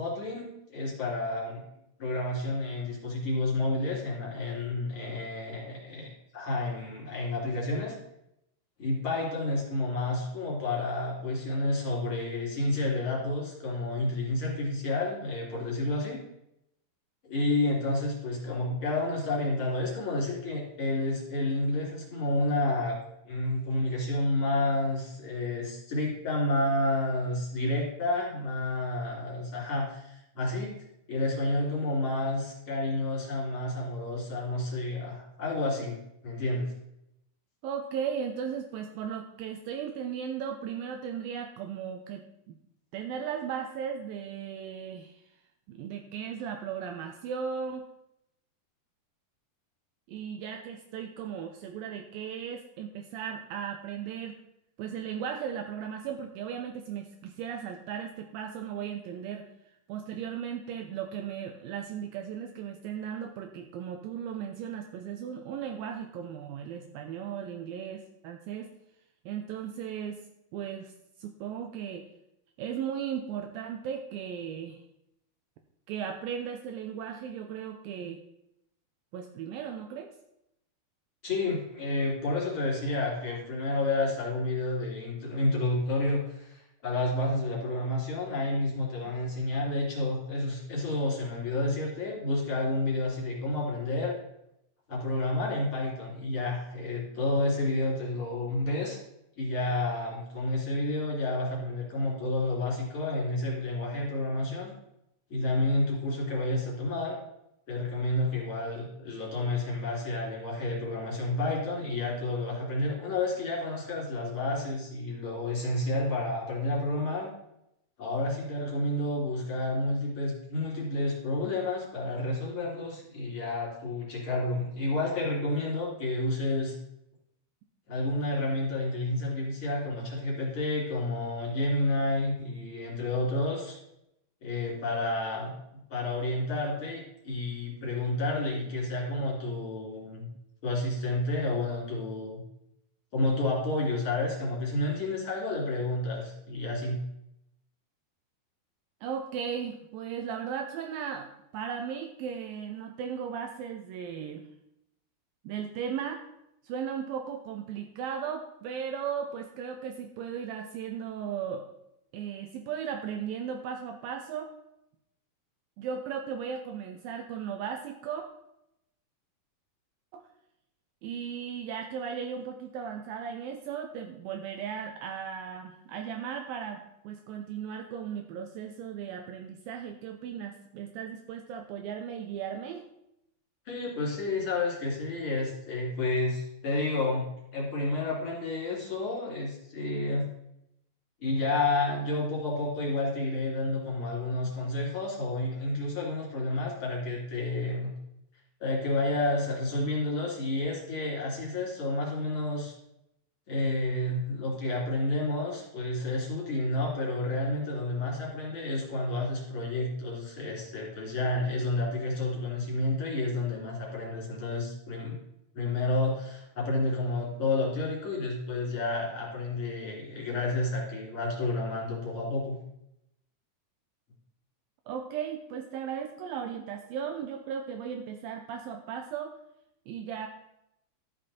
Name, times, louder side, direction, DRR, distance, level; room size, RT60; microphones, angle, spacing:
voice 1, 0.0-1.6 2.0-6.1 6.3-7.9 8.8-16.2 17.2-23.0 23.2-30.8 31.1-36.0 36.2-36.7 81.2-94.2 94.9-99.0 99.4-104.7 105.3-107.2 107.7-117.3 118.0-126.7 127.9-133.8 134.4-135.5 135.9-140.3 140.6-142.4 143.1-147.0 183.7-190.2 191.2-197.9 198.6-202.7 203.5-215.2 215.5-222.6, left 2 dB, 35° left, -3 dB, 3.6 m, -30 dB
voice 2, 37.6-42.6 42.9-45.3 45.7-47.8 50.1-54.3 54.8-59.5 59.9-68.7 69.3-70.2 70.5-70.9 71.2-72.1 72.6-74.8 75.9-78.2 79.1-80.1 149.0-154.5 155.4-156.3 156.6-161.7 162.1-164.5 165.8-168.3 170.1-170.3 171.0-182.9 224.9-229.4 229.9-230.3, right 8 dB, 80° right, 4 dB, 2.2 m, -36 dB
13.5 x 5.3 x 4.2 m, 0.81 s
omnidirectional pair, 4.6 m